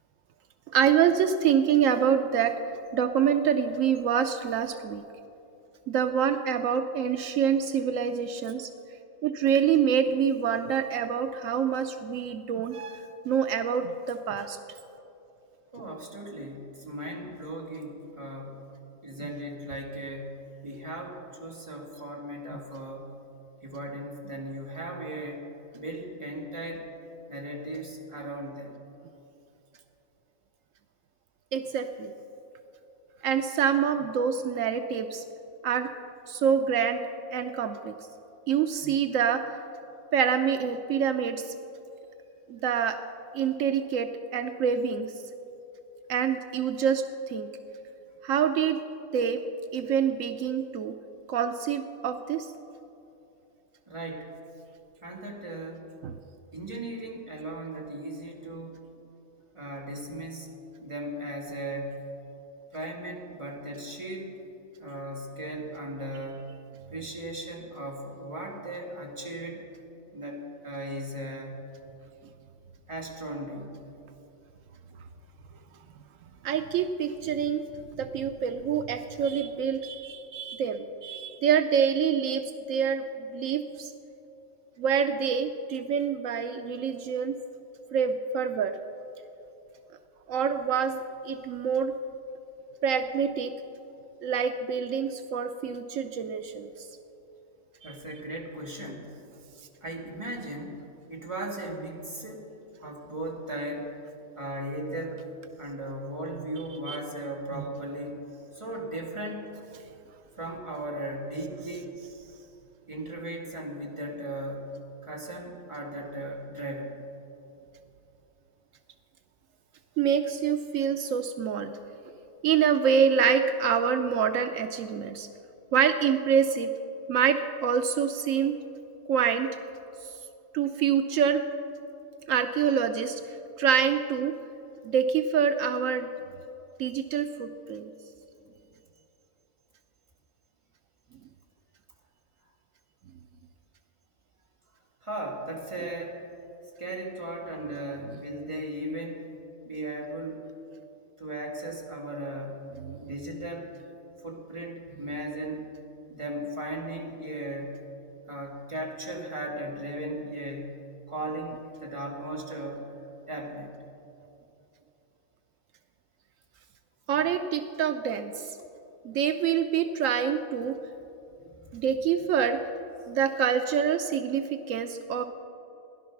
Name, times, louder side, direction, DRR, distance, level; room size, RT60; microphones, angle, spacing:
voice 1, 0.7-2.5 2.9-5.0 5.9-8.7 9.2-14.6 19.2-19.3 31.5-32.1 33.2-35.2 35.6-35.9 36.3-37.0 37.3-37.9 38.5-39.4 40.1-41.5 42.5-43.0 43.3-45.1 46.1-47.5 48.2-48.8 49.1-49.4 49.7-50.9 51.3-52.5 56.0-56.2 76.4-77.6 78.0-83.9 84.8-87.4 87.9-88.7 90.3-91.9 92.8-93.5 94.2-96.9 97.8-97.9 106.9-107.0 107.5-107.6 120.0-121.7 122.4-125.3 125.7-126.7 127.1-128.6 129.1-129.5 130.5-131.4 132.3-133.2 133.6-134.3 134.8-136.1 136.8-137.9 152.8-153.0 167.1-168.5 169.0-170.8 171.7-172.6 173.1-175.2, right 7 dB, 80° right, 8 dB, 1.0 m, -26 dB
voice 2, 15.7-18.7 19.0-23.1 23.6-25.5 25.7-26.9 27.3-28.8 53.9-54.3 55.0-55.8 56.5-58.8 59.5-60.5 60.8-62.1 62.7-64.4 64.8-66.6 66.9-69.6 70.1-71.6 72.9-73.8 74.9-75.0 97.8-99.2 99.8-100.8 101.1-102.4 102.8-103.9 104.4-105.2 105.6-108.3 108.5-109.5 110.4-112.0 112.9-114.8 115.0-117.0 145.0-146.3 146.8-149.3 149.6-150.4 151.2-152.7 153.0-153.8 154.2-155.7 156.1-157.9 158.3-160.8 161.1-162.9 163.3-163.7 171.5-171.7, right 1 dB, 25° right, -2 dB, 2.1 m, -37 dB
16.5 x 11.0 x 5.9 m, 2.9 s
omnidirectional pair, 1.4 m